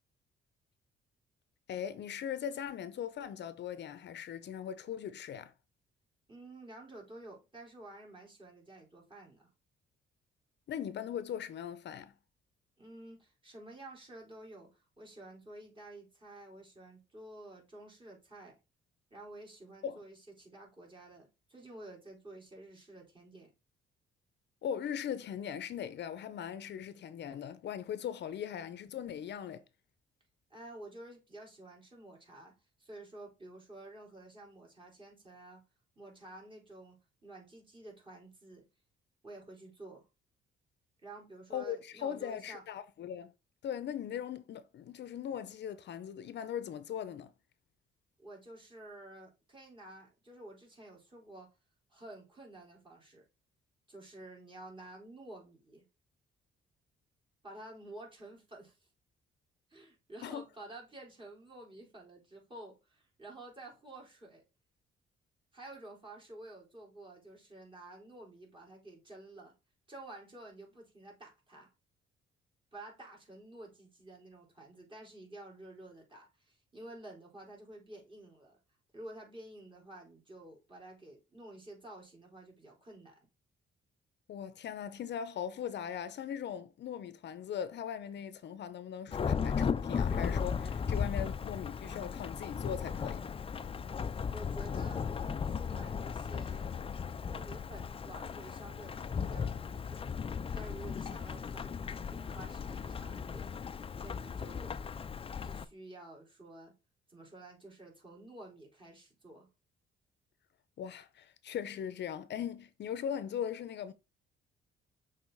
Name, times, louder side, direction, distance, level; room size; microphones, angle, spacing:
voice 1, 1.7-5.5 10.7-12.2 19.8-20.0 24.6-29.6 41.5-43.3 43.6-47.3 60.2-60.5 84.3-93.2 110.8-113.9, left 9 dB, 60° left, 0.7 m, -39 dB
voice 2, 6.3-9.5 12.8-18.6 19.1-23.5 30.5-35.6 36.0-38.7 39.2-40.0 41.0-42.6 48.2-51.5 51.9-53.3 53.9-55.8 57.4-58.9 59.7-64.4 65.5-69.5 69.9-71.7 72.7-78.6 78.9-83.3 94.3-96.7 97.3-100.1 100.5-104.7 105.4-106.8 107.1-109.5, right 2 dB, 25° right, 3.9 m, -51 dB
Thunderstorm / Rain, 89.1-105.6, left 6 dB, 30° left, 0.5 m, -36 dB
6.4 x 3.9 x 4.0 m
cardioid pair, 90°, 20 cm